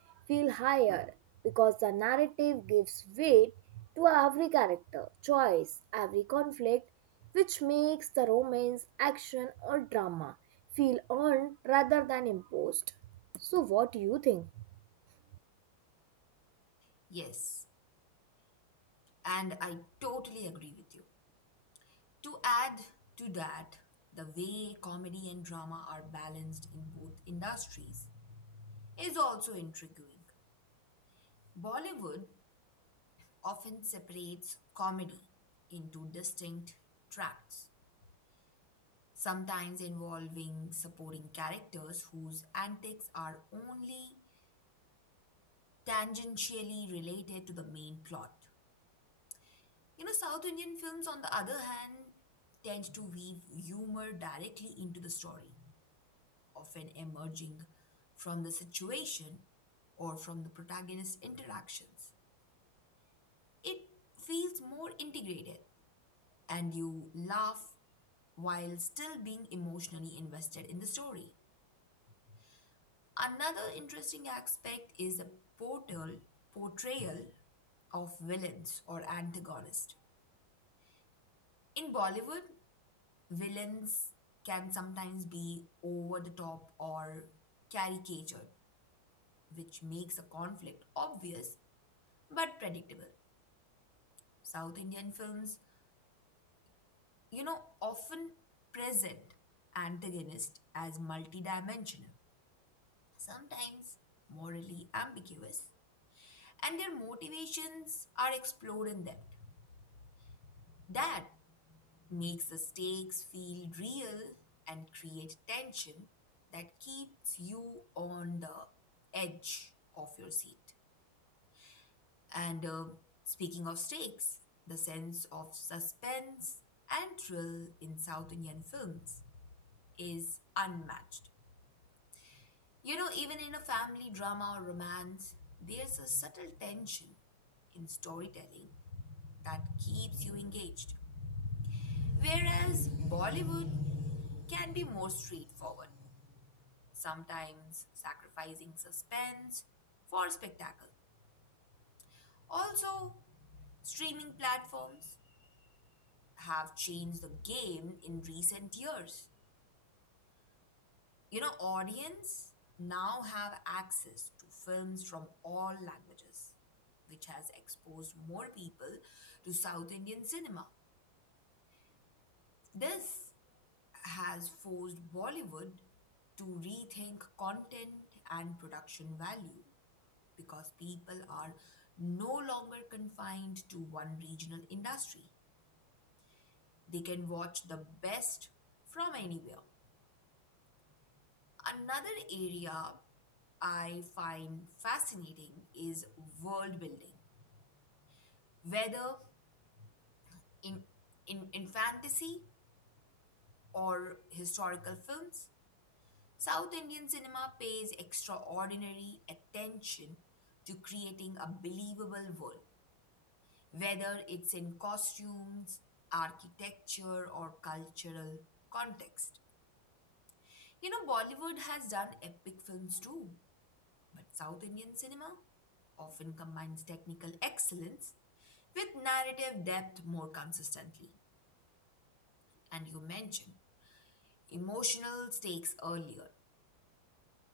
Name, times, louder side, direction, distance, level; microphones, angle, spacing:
voice 1, 0.3-1.1 1.4-3.5 4.0-6.8 7.3-10.3 10.8-12.8 13.3-14.5, right 16 dB, 80° right, 1.4 m, -30 dB
voice 2, 17.1-17.6 19.2-21.1 22.2-23.8 24.1-30.2 31.6-32.4 33.4-35.3 35.7-36.8 37.1-37.7 39.2-44.3 45.9-48.4 49.5-49.6 50.0-52.1 52.6-55.7 56.5-57.7 58.2-59.4 60.0-62.1 63.6-65.7 66.5-67.7 68.4-71.3 72.4-72.6 73.2-76.3 76.5-77.4 77.9-79.9 81.8-82.6 83.3-84.0 84.4-87.3 87.7-88.5 89.5-91.6 92.3-93.2 94.4-95.6 97.3-98.4 98.7-99.4 99.7-102.1 103.3-103.9 104.3-105.7 106.2-109.5 110.9-111.4 111.7-116.1 116.5-118.7 119.1-120.6 121.6-121.9 122.3-123.0 123.3-124.4 124.7-126.5 126.9-129.2 130.0-131.2 132.2-132.5 132.8-137.1 137.7-146.2 147.0-149.6 150.1-150.9 152.1-153.2 153.5-155.2 156.4-159.3 161.3-162.5 162.8-166.5 167.1-170.7 172.7-173.3 173.9-175.9 176.4-179.6 180.4-185.3 186.9-188.5 188.9-189.7 191.6-193.0 193.6-197.2 198.1-198.3 198.6-199.3 199.8-199.9 200.3-200.9 201.3-202.5 203.7-205.5 206.4-210.2 210.7-212.6 213.7-215.8 216.1-218.5 218.7-219.3 220.5-223.4 224.1-225.4 226.0-228.1 228.4-231.2 232.7-233.6 233.8-234.0 234.5-236.3, left 3 dB, 80° left, 6.2 m, -41 dB
omnidirectional pair, 2.2 m